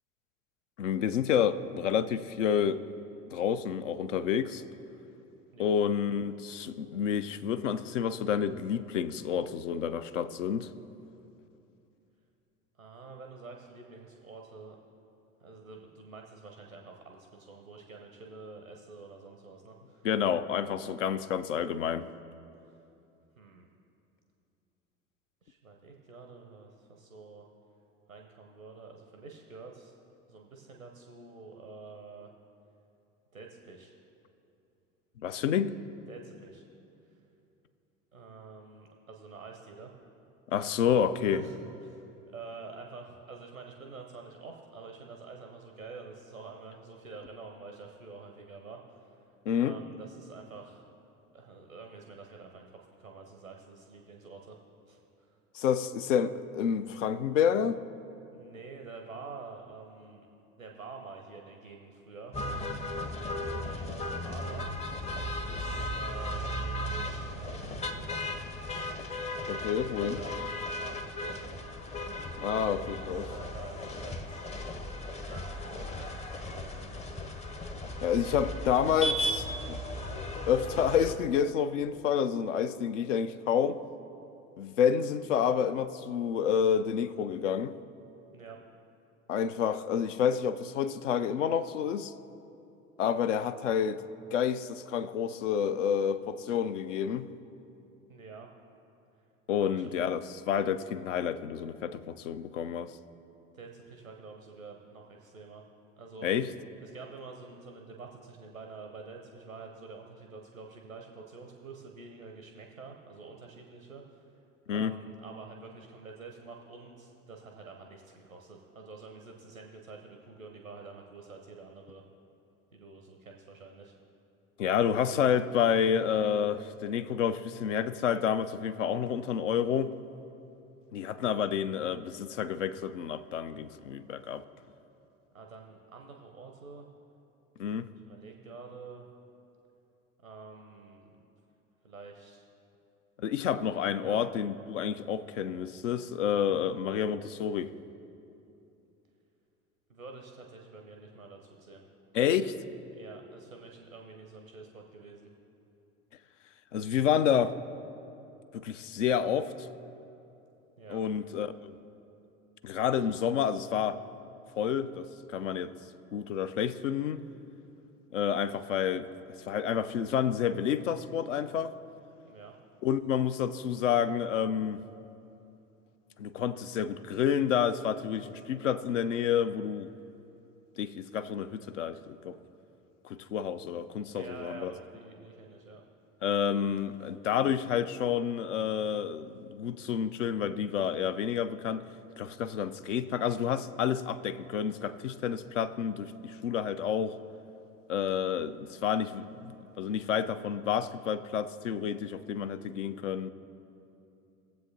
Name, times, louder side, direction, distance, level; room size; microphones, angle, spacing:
voice 1, 0.8-2.8 3.3-4.6 5.6-10.7 20.0-22.1 35.2-35.8 40.5-41.4 49.5-49.8 55.5-57.8 69.5-70.2 72.4-73.3 78.0-79.8 80.5-83.8 84.6-87.7 89.3-92.1 93.0-94.0 94.3-97.3 99.5-103.0 106.2-106.5 114.7-114.9 124.6-129.9 130.9-134.4 137.6-137.9 143.2-147.7 152.1-152.5 156.7-157.5 158.5-159.7 160.9-161.7 162.6-164.0 164.6-165.1 165.3-165.7 166.1-167.2 168.1-169.1 169.4-171.7 172.8-174.8 176.2-179.9 180.8-182.3 183.0-184.7 186.2-191.9 192.2-197.2 197.9-203.3, left 8 dB, 65° left, 0.5 m, -29 dB
voice 2, 12.8-14.8 15.4-20.1 22.7-22.8 23.4-23.7 25.4-27.5 28.1-29.9 30.3-32.3 33.3-33.9 36.1-36.6 37.0-37.2 38.1-39.9 41.2-41.6 41.8-49.3 49.6-50.9 51.3-55.4 58.3-60.3 60.6-64.9 65.5-68.1 70.1-71.7 72.7-74.5 75.3-76.1 76.4-77.3 88.3-88.6 98.1-98.5 99.6-99.9 103.5-105.7 106.0-106.3 106.8-114.4 114.7-122.0 122.7-123.9 133.4-133.7 135.3-136.9 138.0-139.1 140.2-141.2 141.8-142.5 144.0-144.2 149.9-151.8 152.9-155.3 160.8-161.0 172.2-172.5 184.1-185.8, right 4 dB, 90° right, 0.7 m, -48 dB
sound 1, 62.3-81.1, left 1 dB, 15° left, 0.6 m, -36 dB
18.5 x 7.7 x 2.7 m
figure-of-eight pair, 70°, 40 cm